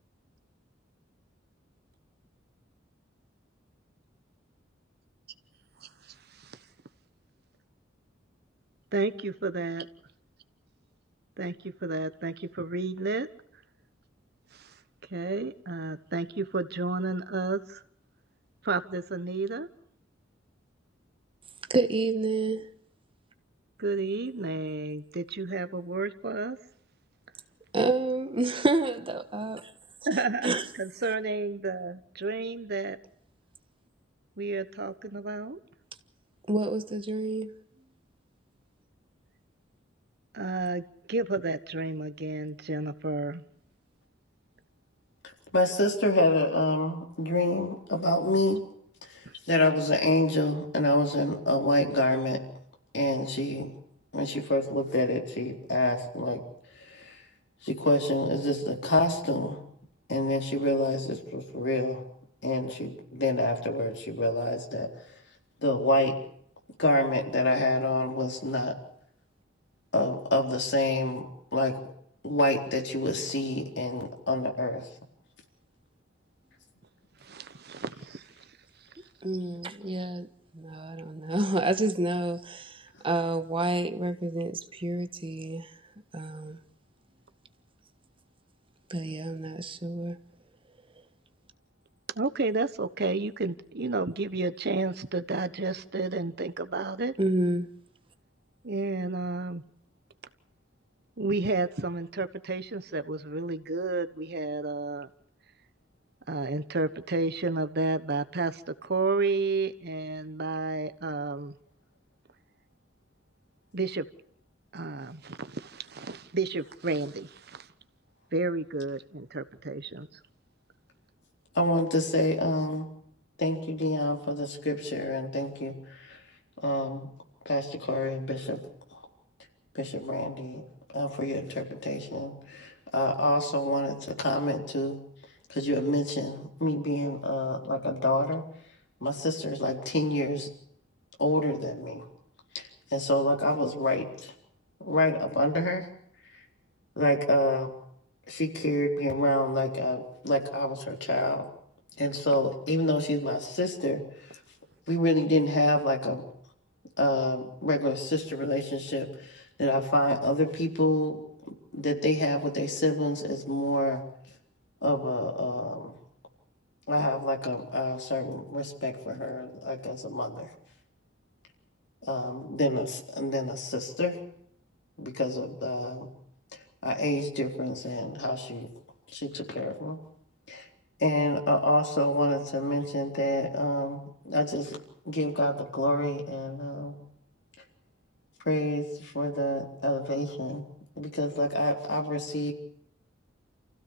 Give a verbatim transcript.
Thank you for that. Thank you for that. Thank you for reading it. Okay. Uh, thank you for joining us, Prophetess Anita. Good evening. Good evening. Did you have a word for us? Um, the, uh, concerning the dream that we are talking about? What was the dream? Uh, give her that dream again, Jennifer. My sister had a um, dream about me, that I was an angel and I was in a white garment. And she, when she first looked at it, she asked, like, she questioned, is this a costume? And then she realized this was real. And she then afterwards, she realized that the white garment that I had on was not of, of the same, like, white that you would see in on the earth. Mm, yeah, no, I don't know. I just know uh, white represents purity. Um, but yeah, I'm not sure. Okay, that's okay. You can, you know, give you a chance to digest it and think about it. Mm-hmm. And um, we had some interpretations that was really good. We had a, a interpretation of that by Pastor Corey and by um, Bishop uh, Bishop Randy. Very good interpretations. I want to say um, thank you, Dion, for the scripture, and thank you, um, Pastor Corey and Bishop Bishop Randy, uh, for your interpretation. I also wanted to comment too, because you had mentioned me being uh, like a daughter. My sister is like ten years older than me, and so like I was right, right up under her, like. Uh, She carried me around like I, like I was her child. And so even though she's my sister, we really didn't have like a, a regular sister relationship that I find other people that they have with their siblings is more of a, um, I have like a, a certain respect for her, like as a mother, um, than a, than a sister because of the, our age difference and how she she took care of me. And I also wanted to mention that um, I just give God the glory and um, praise for the elevation, because like I, I've received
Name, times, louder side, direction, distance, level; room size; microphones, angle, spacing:
voice 1, 8.9-9.9 11.4-13.3 14.5-14.7 15.1-17.8 18.6-19.7 23.8-26.6 30.1-33.0 34.4-35.6 40.3-43.4 77.2-78.3 92.1-97.1 98.6-99.6 101.2-105.1 106.3-111.5 113.7-114.0 114.7-117.7 118.3-120.1, right 3 dB, 60° right, 1.2 m, -31 dB
voice 2, 21.7-22.7 27.7-29.7 30.4-30.6 36.5-37.5 79.2-80.3 80.5-85.7 86.1-86.6 88.9-90.2 97.2-97.7, right 2 dB, 30° right, 1.3 m, -29 dB
voice 3, 45.5-48.6 49.5-52.4 52.9-53.7 54.1-56.4 57.0-57.1 57.6-59.6 60.1-62.0 62.4-64.9 65.6-66.1 66.8-68.7 69.9-71.7 72.2-74.9 121.5-122.9 123.4-126.2 126.6-127.1 127.5-128.6 128.9-129.0 129.7-130.6 130.9-135.0 135.5-138.5 139.0-140.5 141.2-142.1 142.5-142.6 142.9-144.3 144.8-145.9 147.0-147.7 148.3-151.5 152.0-154.0 154.9-156.2 157.0-164.0 164.8-165.9 166.9-170.5 172.0-174.2 175.0-176.1 176.8-178.7 179.1-180.0 180.5-180.6 181.0-184.8 185.1-187.0 188.5-190.7 191.0-192.5, left 1 dB, 65° left, 4.2 m, -27 dB
29.0 x 16.0 x 7.1 m
head